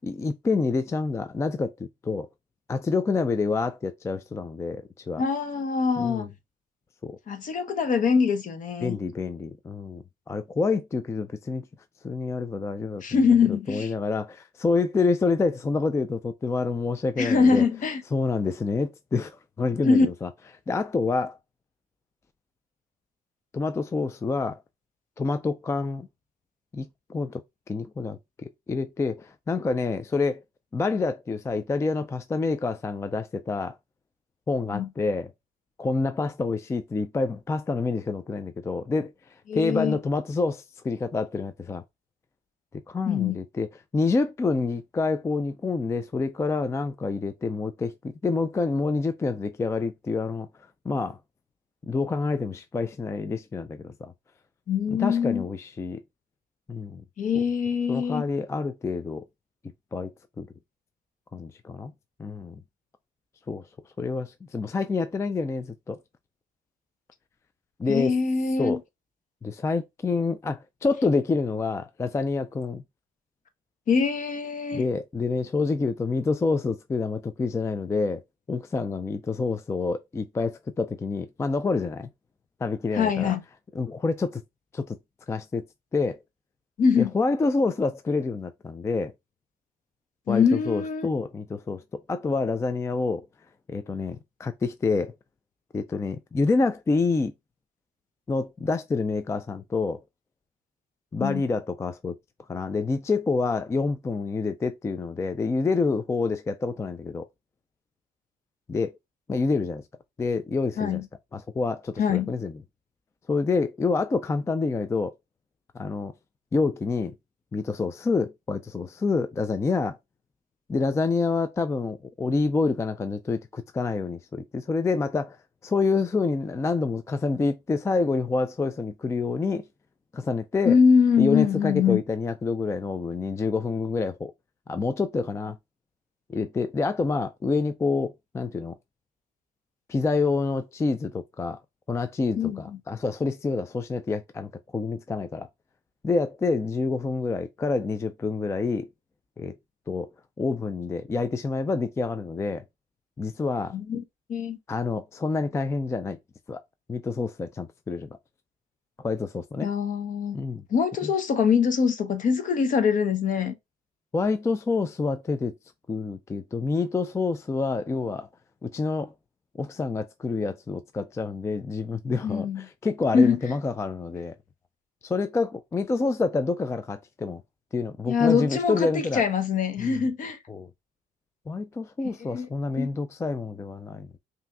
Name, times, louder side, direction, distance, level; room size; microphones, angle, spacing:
voice 1, 0.0-2.3 2.7-5.2 6.0-6.3 7.0-7.2 8.8-11.7 12.0-13.2 13.5-17.6 18.1-20.3 20.7-21.4 23.5-24.6 25.2-26.1 26.7-26.8 27.1-27.4 27.7-28.2 28.7-30.4 30.7-33.8 34.5-35.3 35.8-41.8 42.9-50.5 50.9-51.2 51.9-54.1 54.9-56.0 56.7-57.0 57.3-57.4 57.9-59.3 59.9-60.5 61.3-61.9 62.2-62.6 63.5-63.6 64.0-66.0 67.8-68.2 68.6-68.8 69.4-72.8 74.7-78.2 78.5-82.1 82.6-83.3 83.8-84.4 84.7-85.0 85.3-85.7 85.9-86.2 87.0-89.1 90.3-93.3 93.7-95.1 95.7-97.3 98.3-100.0 101.1-102.2 102.5-107.3 108.7-109.0 109.3-109.8 110.2-111.0 111.3-112.5 113.3-115.1 115.7-116.1 116.5-117.1 117.5-120.0 120.7-129.7 130.1-130.8 131.2-134.3 134.7-135.6 136.3-138.7 139.9-141.6 141.9-145.5 146.0-148.9 149.4-149.6 149.9-150.1 150.4-152.6 153.2-153.7 154.7-156.2 156.5-156.6 156.9-158.1 159.0-159.7 160.3-160.6 161.0-161.1 164.1-165.5 165.9-168.3 168.6-169.1 169.6-174.3 175.0-177.4 177.7-179.2 179.8-180.0 180.5-180.7 181.5-184.2, left 4 dB, 15° left, 0.3 m, -27 dB
voice 2, 5.2-6.3 7.3-9.0 13.0-13.9 17.2-18.0 19.8-20.1 34.7-34.9 39.5-40.0 43.1-43.3 54.7-55.4 57.2-58.3 67.9-68.8 73.9-74.8 82.9-83.4 86.8-87.1 90.3-91.1 101.2-101.4 110.8-111.0 112.0-112.3 130.6-132.0 142.4-142.6 153.7-154.0 154.3-154.6 159.6-160.4 160.7-163.6 172.2-172.6 173.1-173.5 178.1-180.4 182.3-182.5 182.8-182.9, left 6 dB, 50° left, 0.9 m, -23 dB
5.5 x 2.6 x 2.2 m
cardioid pair, 110°, 17 cm